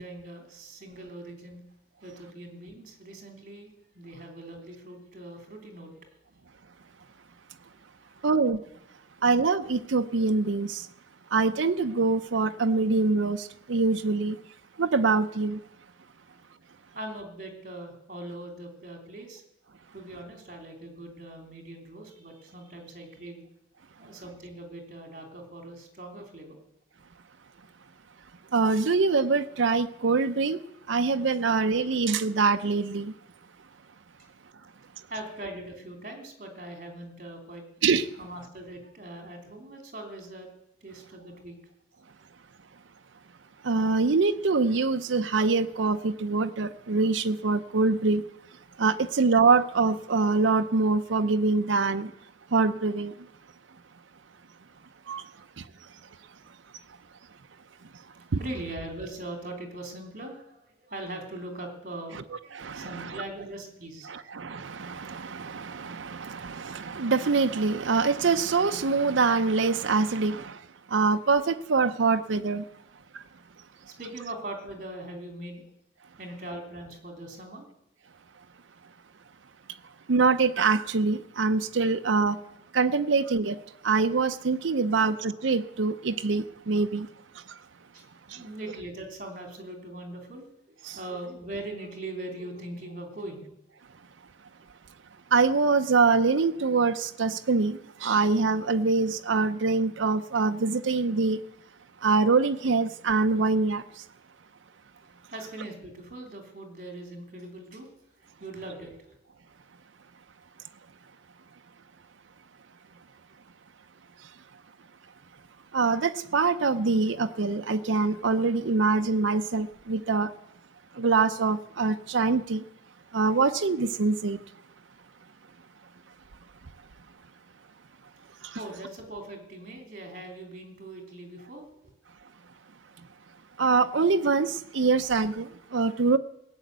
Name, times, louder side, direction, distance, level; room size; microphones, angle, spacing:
voice 1, 0.0-1.6 2.0-3.7 3.9-5.9 8.0-8.2 16.9-19.4 19.9-23.4 24.0-26.6 35.1-37.6 38.2-40.5 40.8-41.6 58.4-60.6 60.9-64.1 73.9-75.6 76.2-77.7 87.9-88.0 88.3-93.4 105.3-107.9 108.2-109.1 128.6-131.9, right 1 dB, 45° right, 3.2 m, -41 dB
voice 2, 8.2-8.6 9.2-10.9 11.3-14.4 14.8-15.6 28.5-30.6 30.9-33.1 37.8-38.1 43.6-48.2 48.8-52.1 52.5-53.1 55.1-55.2 55.6-55.7 58.3-58.4 62.5-63.2 64.1-70.6 70.9-72.6 73.1-73.2 80.1-82.4 82.7-83.6 83.8-87.1 87.5-87.6 88.3-88.4 90.8-91.0 95.3-101.4 102.0-104.0 115.7-120.3 120.9-122.6 123.1-124.4 128.4-128.6 133.6-136.2, right 4 dB, 85° right, 0.7 m, -24 dB
16.5 x 7.1 x 9.3 m
head